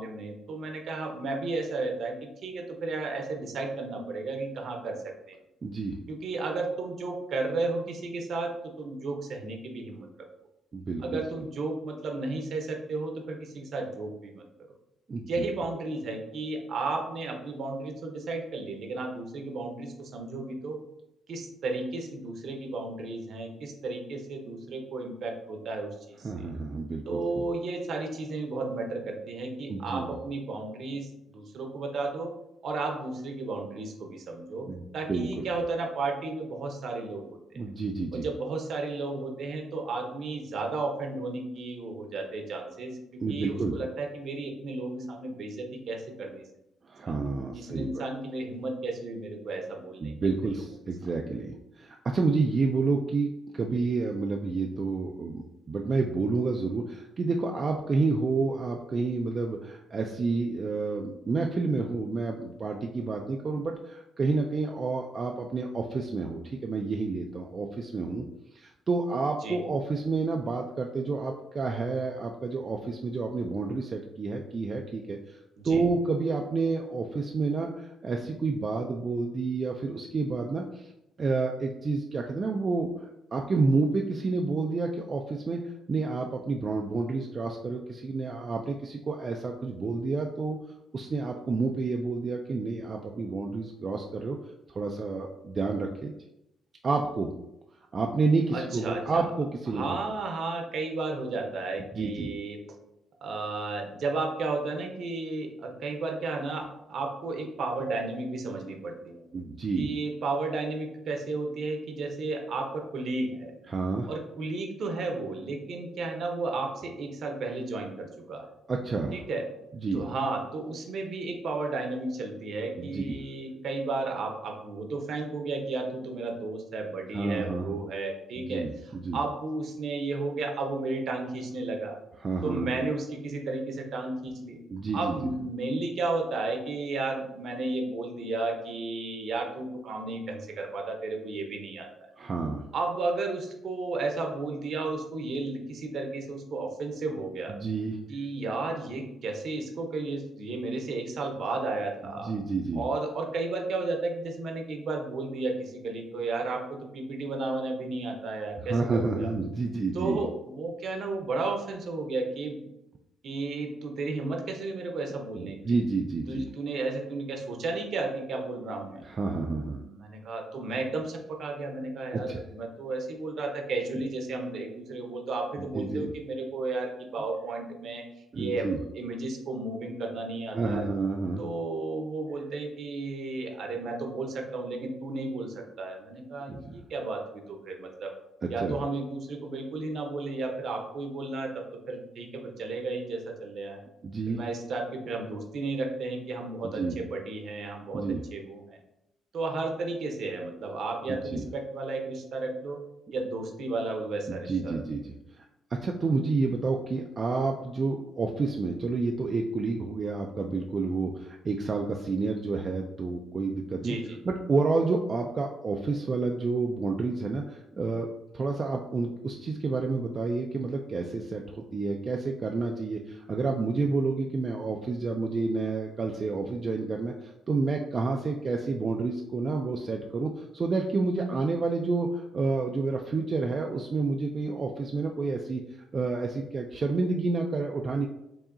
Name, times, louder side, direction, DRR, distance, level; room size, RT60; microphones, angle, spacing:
voice 1, 0.0-5.4 6.1-10.1 11.0-14.4 15.3-20.8 21.3-26.5 27.1-32.3 32.6-34.7 34.9-37.6 38.1-46.4 47.0-47.1 47.5-50.1 69.4-69.6 75.6-75.8 98.5-99.3 99.7-102.6 103.2-109.3 109.8-113.6 114.1-118.5 119.1-119.5 119.9-132.0 132.4-134.6 134.9-142.1 142.7-147.5 148.1-152.3 152.7-159.3 159.9-162.6 163.2-165.6 166.3-169.0 169.6-178.1 178.3-178.7 178.9-180.9 181.4-188.1 188.5-193.8 194.3-198.1 198.3-198.8 199.3-202.8 203.1-204.8 213.8-214.2, right 3 dB, 65° right, 3 dB, 0.8 m, -33 dB
voice 2, 5.6-6.0 10.7-11.2 15.1-15.4 26.2-27.0 27.3-27.4 29.7-30.1 34.7-35.5 37.6-38.3 43.2-43.8 46.9-48.1 50.0-68.3 68.5-75.4 75.6-80.9 81.2-90.6 90.9-94.4 94.7-96.1 96.8-97.3 97.9-100.0 101.9-102.3 109.3-109.9 113.7-114.1 118.7-119.2 119.8-120.0 122.8-123.2 127.1-127.8 128.4-129.2 132.2-132.7 134.7-135.3 142.2-142.7 146.5-146.7 147.5-148.0 152.2-152.8 158.6-160.2 165.4-166.5 169.0-169.8 172.1-172.4 175.7-176.1 178.3-178.8 180.5-181.4 186.5-186.8 188.4-188.8 194.0-194.4 196.7-197.0 197.9-198.2 201.1-201.4 204.3-205.0 205.4-205.5 205.7-214.0 214.3-218.1 218.3-235.6 235.9-238.1, right 3 dB, 40° right, 1 dB, 0.4 m, -29 dB
4.7 x 2.8 x 2.6 m, 0.85 s
cardioid pair, 90°, 0 cm